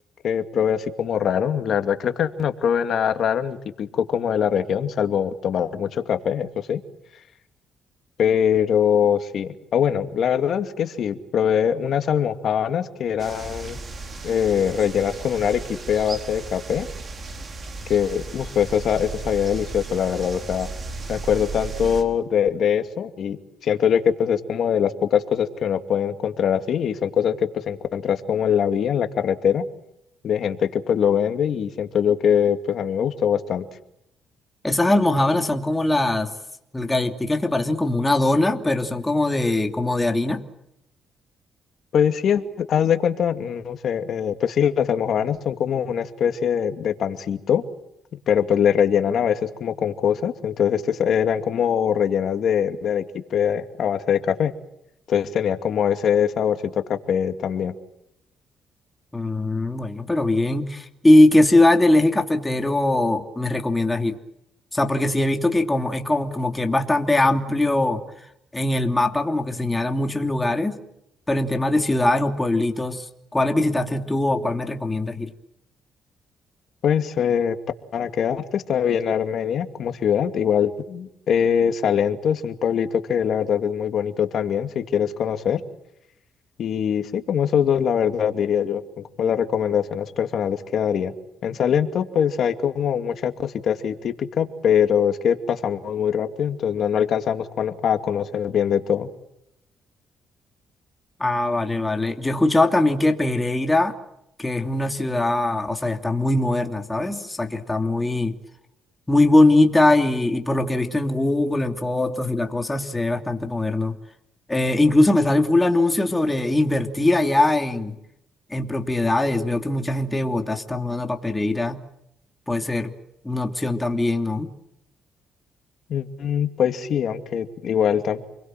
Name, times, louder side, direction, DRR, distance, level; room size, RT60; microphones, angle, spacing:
voice 1, 0.2-6.8 8.2-13.8 14.2-16.9 17.9-20.7 21.1-23.4 23.6-29.7 30.2-33.7 41.9-47.6 48.3-54.5 55.1-57.7 76.8-77.6 77.9-85.6 86.6-91.1 91.4-99.1 125.9-128.2, left 8 dB, 65° left, 8 dB, 2.4 m, -22 dB
sound 1, 13.2-22.0, right 3 dB, 40° right, 5.0 m, -35 dB
voice 2, 34.6-36.3 36.7-40.4 59.1-64.2 64.7-68.0 68.5-70.8 71.3-73.1 73.3-75.3 101.2-104.0 104.4-108.4 109.1-114.0 114.5-117.9 118.5-121.8 122.5-122.9 123.2-124.5, left 2 dB, 15° left, 5 dB, 2.9 m, -21 dB
29.0 x 22.0 x 7.6 m, 0.81 s
cardioid pair, 90°, 0 cm